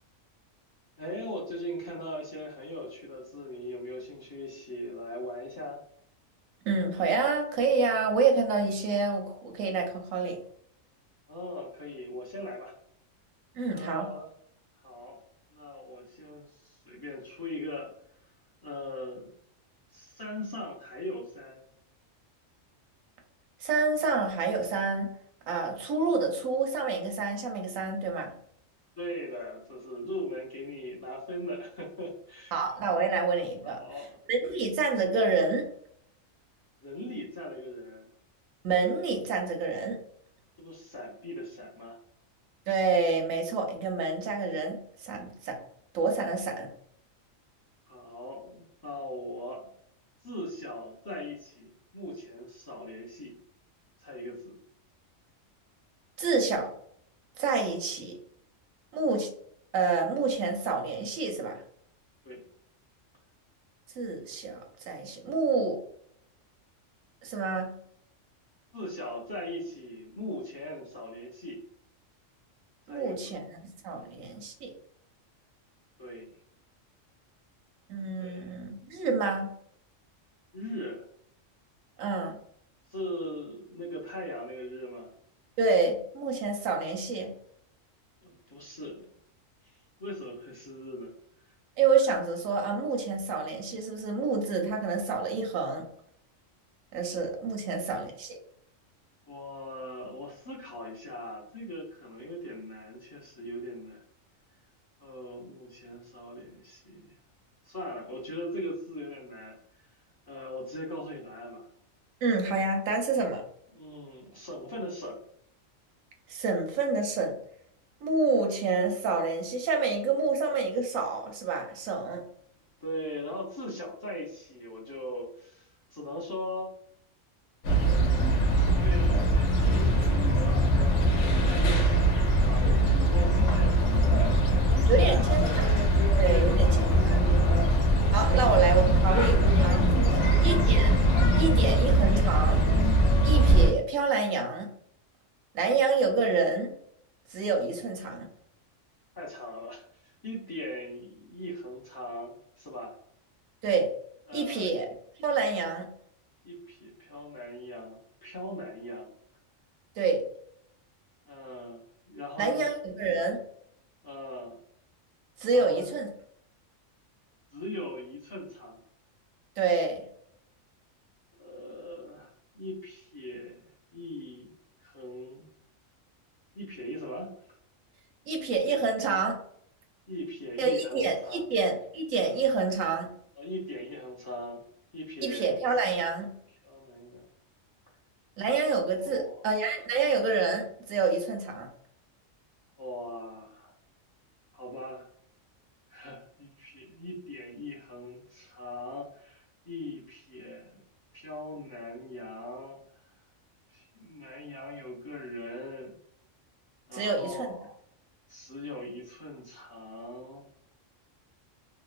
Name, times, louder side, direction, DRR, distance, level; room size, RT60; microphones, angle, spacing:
voice 1, 1.0-5.8 11.3-12.7 13.7-14.3 14.8-15.2 15.5-17.9 18.6-19.3 19.9-21.6 29.0-32.7 33.6-34.2 36.8-38.1 40.6-42.0 47.9-49.7 50.2-53.3 54.0-54.6 62.2-62.4 68.7-71.6 72.9-73.4 73.9-74.2 76.0-76.3 78.2-78.4 80.5-81.1 82.9-85.1 88.2-89.1 89.6-91.1 91.4-91.5 99.3-104.0 105.0-107.2 107.6-110.0 110.3-111.6 113.7-115.2 122.8-126.7 128.7-130.8 131.4-135.7 136.2-137.5 138.2-138.5 140.0-140.5 149.1-153.0 154.3-154.7 156.4-159.1 161.3-162.6 164.0-164.6 165.5-165.8 167.5-168.8 171.4-174.5 174.8-175.5 176.5-177.3 180.1-181.4 183.4-184.6 184.9-185.6 186.6-187.3 189.0-189.5 192.8-193.7 194.5-195.1 195.9-200.8 201.1-202.8 203.7-205.9 206.9-207.8 208.3-210.4, left 1 dB, 40° left, -4 dB, 0.3 m, -40 dB
voice 2, 6.6-10.4 13.5-14.1 23.6-25.1 25.5-28.3 32.5-33.8 34.3-35.7 38.6-40.0 42.7-45.6 45.9-46.7 56.2-56.7 57.4-58.2 58.9-59.3 59.7-61.6 64.0-65.8 67.2-67.8 72.9-74.7 77.9-79.5 82.0-82.4 85.6-87.3 91.8-95.9 96.9-98.4 112.2-113.4 116.3-117.4 118.0-122.2 134.9-135.8 136.2-136.8 137.0-137.1 138.1-139.9 140.4-141.0 141.4-142.6 143.2-144.7 145.5-146.7 147.3-148.3 153.6-153.9 154.3-154.9 155.2-155.9 160.0-160.2 162.4-163.4 165.4-166.1 169.6-170.0 178.3-179.4 180.6-183.1 185.2-186.3 188.4-191.7 206.9-207.4, right 4 dB, 90° right, 3 dB, 1.0 m, -28 dB
sound 1, 127.6-143.7, right 1 dB, 85° left, 1.0 m, -22 dB
2.8 x 2.1 x 2.4 m, 0.66 s
omnidirectional pair, 1.4 m